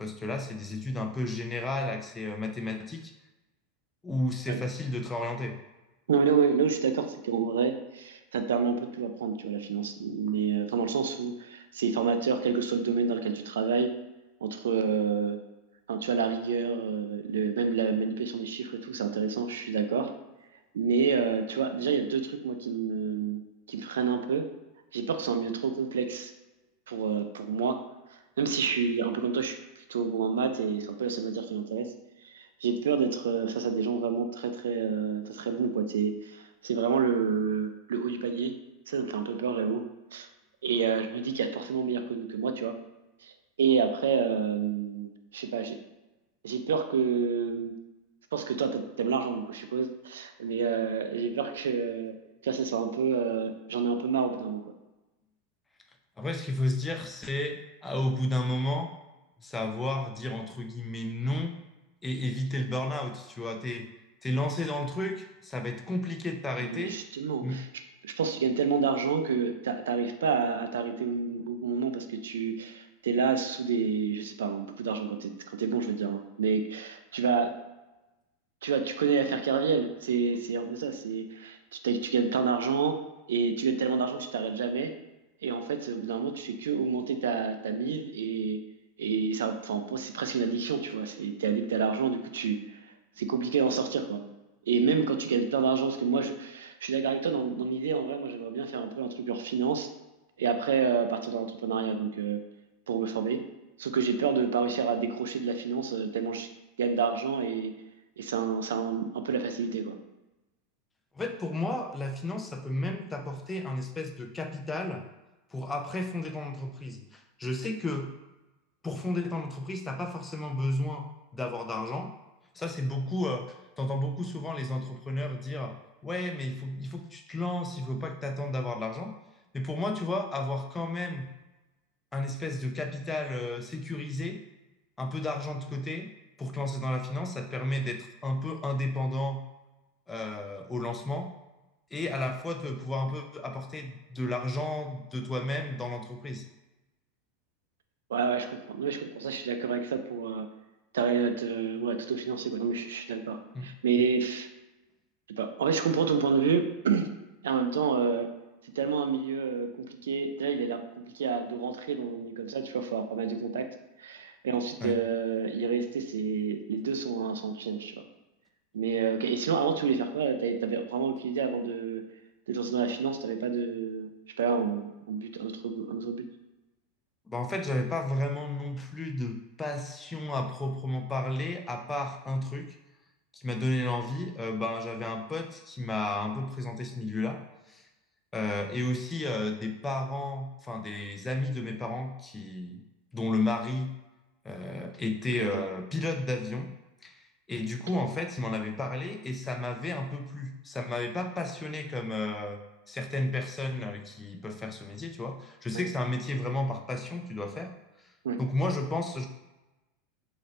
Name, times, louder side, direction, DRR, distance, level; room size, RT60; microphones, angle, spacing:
voice 1, 0.0-3.1 4.0-5.6 56.2-58.9 59.4-61.6 62.0-63.9 64.2-67.0 67.4-67.6 111.1-115.0 115.5-118.1 118.8-122.1 122.5-125.7 126.0-129.1 129.5-131.3 132.1-134.4 135.0-136.1 136.4-139.4 140.1-141.3 141.9-146.4 153.5-153.7 164.8-164.9 177.3-182.7 183.3-187.4 187.7-187.8 188.3-192.8 193.1-193.9 194.4-196.7 197.0-202.6 202.9-207.7 208.4-209.3, left 2 dB, 15° left, 4 dB, 0.5 m, -32 dB
voice 2, 6.1-14.0 14.4-15.4 15.9-20.1 20.7-24.5 24.9-26.3 26.9-27.8 28.4-31.9 32.2-38.6 38.9-39.8 40.1-40.3 40.6-42.7 43.2-45.8 46.4-47.7 48.3-52.1 52.4-54.6 66.6-67.7 68.0-77.5 78.6-83.0 83.3-84.9 85.4-88.6 89.0-92.8 93.2-94.2 94.7-99.9 100.4-102.4 102.9-103.4 103.8-106.5 106.8-107.7 108.2-110.0 148.1-150.5 150.9-154.5 155.3-157.1 157.4-158.3 158.8-163.6 164.0-168.0 168.7-172.1 172.5-174.1 174.4-176.3 195.3-195.6 208.2-208.4, right 6 dB, 90° right, 8 dB, 0.3 m, -29 dB
3.9 x 2.6 x 3.1 m, 1.0 s
hypercardioid pair, 110°, 0 cm